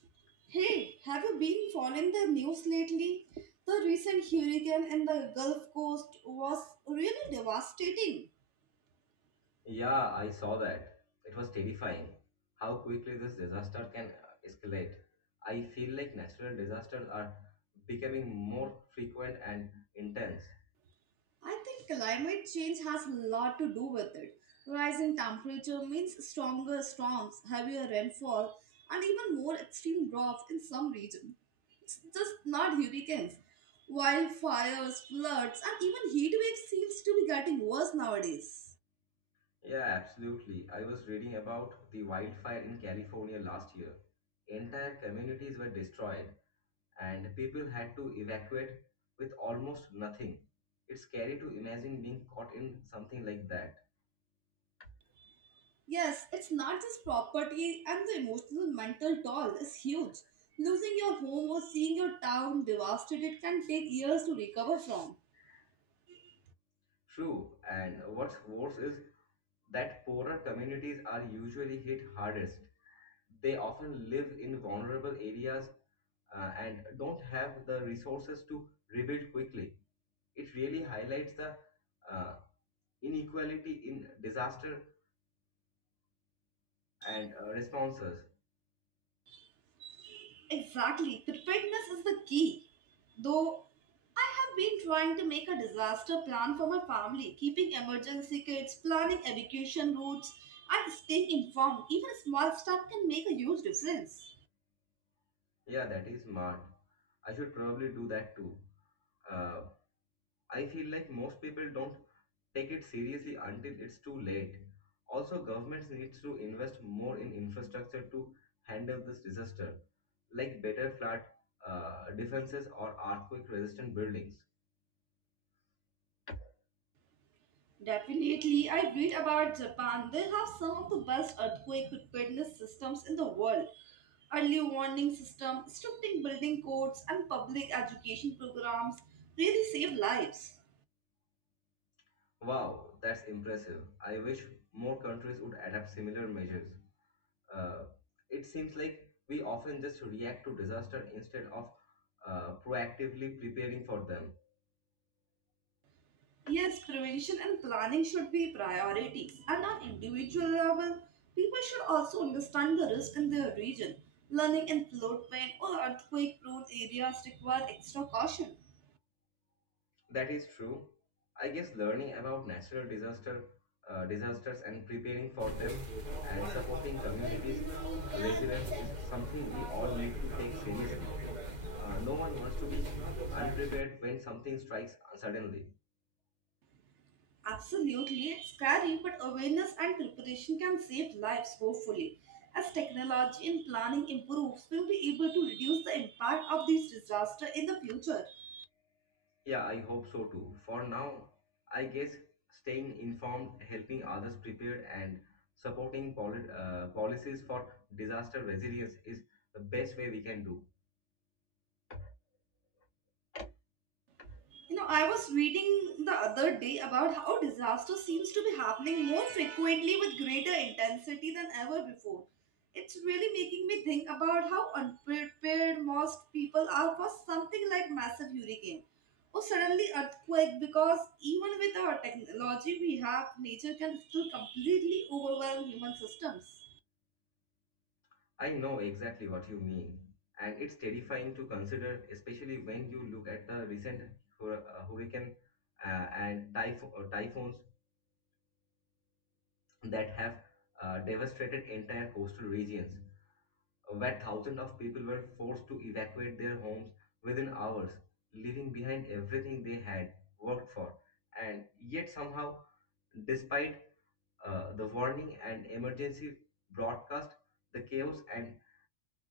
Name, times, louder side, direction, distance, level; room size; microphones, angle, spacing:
voice 1, 0.5-8.3 21.4-24.3 24.7-28.6 28.9-31.3 31.9-33.4 33.9-38.5 55.2-55.3 55.9-60.2 60.6-65.2 66.1-66.3 87.0-87.2 89.3-89.5 89.8-92.7 93.2-93.6 94.2-104.3 127.8-134.0 134.3-140.5 156.5-161.1 161.4-164.0 164.3-168.6 187.4-198.6 214.5-222.3 222.7-228.8 229.3-236.7, right 8 dB, 70° right, 0.9 m, -34 dB
voice 2, 9.7-12.2 12.6-15.0 15.4-17.5 17.9-20.5 39.6-44.0 44.5-46.4 47.0-48.8 49.2-50.4 50.9-53.8 65.4-65.6 67.1-69.1 69.7-75.8 76.3-79.7 80.4-81.7 82.0-82.5 83.0-84.9 87.0-88.3 105.7-106.8 107.2-108.6 109.2-109.7 110.5-112.1 112.5-114.6 115.1-118.4 118.7-119.8 120.3-124.4 126.3-126.5 142.4-146.8 147.5-147.9 148.3-151.8 152.2-154.3 170.1-170.9 171.4-173.5 173.8-175.9 176.2-177.8 178.1-181.2 181.8-183.0 183.3-185.7 199.5-201.3 201.7-202.3 202.6-205.3 205.6-209.2 209.5-210.7 211.9-212.1 213.3-213.5 214.2-214.3 238.4-245.4 245.8-247.6 249.8-250.5 250.8-253.1 253.8-256.9 257.2-258.0 258.3-261.0 261.3-262.7 263.1-263.9 264.4-266.4 266.7-267.4 267.7-268.6, left 3 dB, 65° left, 2.0 m, -39 dB
sound 1, 175.4-183.8, right 1 dB, 40° right, 0.8 m, -38 dB
3.4 x 2.5 x 2.3 m
omnidirectional pair, 1.3 m